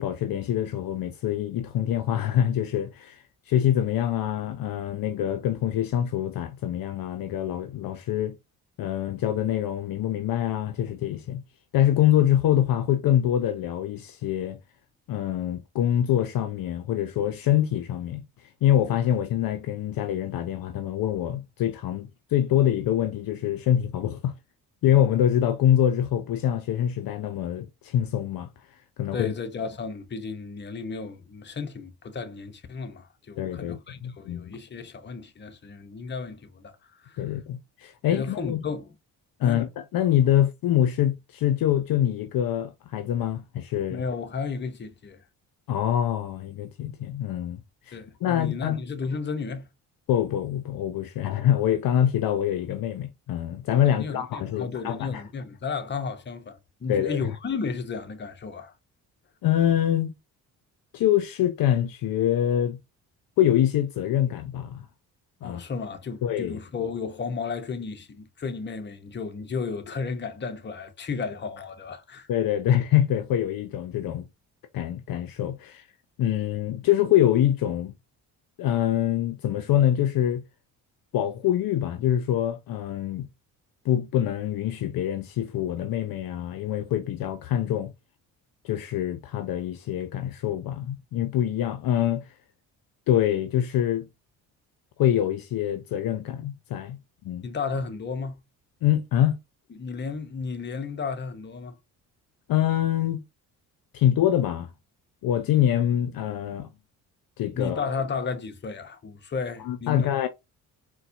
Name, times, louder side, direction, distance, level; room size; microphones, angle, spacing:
voice 1, 0.0-8.4 8.8-11.4 11.7-14.6 15.1-18.2 18.6-24.3 24.8-28.5 29.0-29.3 33.4-34.6 37.2-38.6 39.4-44.0 45.7-47.6 47.9-48.8 50.1-55.2 56.9-57.3 59.4-60.1 60.9-62.8 63.4-64.8 65.4-65.6 66.2-66.6 72.3-74.3 74.7-75.8 76.2-77.9 78.6-80.4 81.1-83.3 83.8-87.9 88.6-92.3 93.1-94.1 95.0-97.0 97.2-97.4 98.8-99.4 102.5-103.2 103.9-104.7 105.2-106.7 107.4-107.9 109.7-110.3, left 11 dB, 60° left, 0.6 m, -25 dB
voice 2, 29.1-37.4 38.1-38.9 39.4-39.6 43.9-45.2 47.9-49.7 53.8-58.7 65.4-72.3 97.4-98.4 99.7-101.8 107.5-110.1, left 5 dB, 30° left, 0.7 m, -33 dB
4.0 x 2.2 x 2.5 m
supercardioid pair, 65°, 39 cm